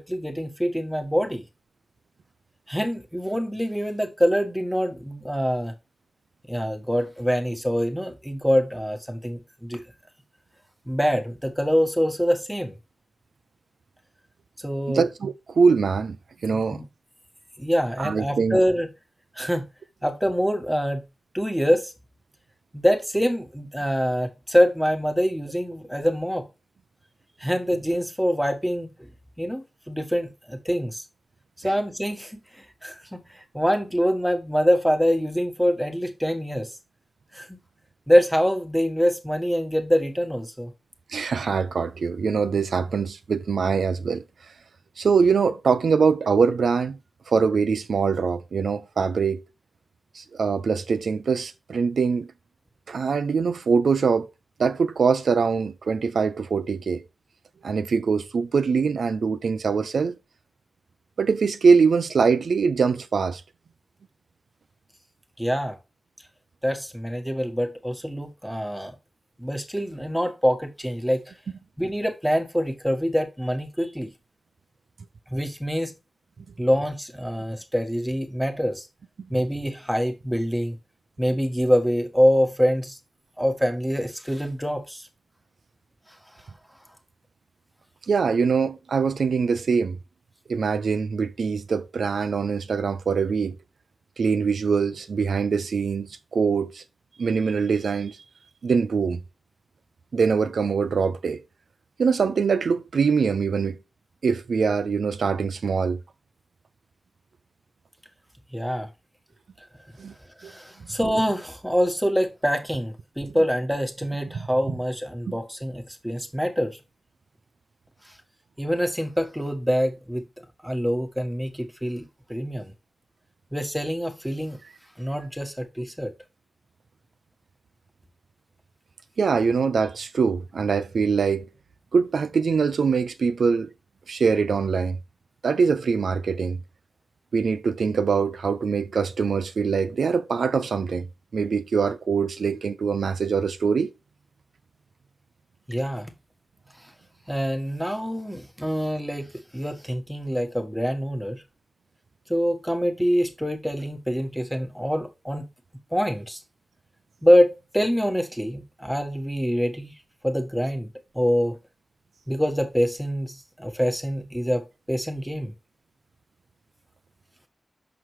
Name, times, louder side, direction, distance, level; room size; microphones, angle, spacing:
voice 1, 0.0-1.4 2.7-5.7 6.5-9.8 10.8-12.8 14.6-15.1 16.5-16.8 17.6-18.9 19.3-19.7 20.0-21.0 21.3-21.9 22.7-26.4 27.4-28.9 29.4-31.0 31.6-36.7 37.3-37.6 38.1-40.7 65.4-65.8 66.6-69.0 69.4-71.2 71.8-74.1 75.3-75.9 76.6-78.9 79.3-80.8 81.2-83.0 83.4-85.1 108.5-108.9 110.4-116.8 118.0-118.1 118.6-120.2 120.6-122.7 123.5-124.6 125.0-126.1 145.7-146.1 146.8-146.9 147.3-149.3 149.5-151.4 152.3-155.5 155.9-156.4 157.2-159.9 160.2-160.9 161.1-161.5 162.3-165.5, equal, ahead, 1.2 m, -25 dB
voice 2, 14.9-16.2 16.4-16.8 18.0-18.6 41.1-44.2 45.0-47.0 47.3-49.4 50.1-52.3 52.9-54.3 54.6-57.0 57.6-60.2 61.2-63.4 79.2-79.3 88.1-90.0 90.5-93.6 94.2-96.8 97.2-98.2 98.6-99.2 100.1-101.4 102.0-103.8 104.2-106.0 110.0-110.1 110.4-110.5 114.3-114.5 115.3-115.4 129.2-131.5 131.9-133.7 134.1-135.0 135.4-136.6 137.3-141.1 141.3-143.9, right 5 dB, 85° right, 0.5 m, -23 dB
5.9 x 5.8 x 3.1 m
wide cardioid pair, 85°, 0 cm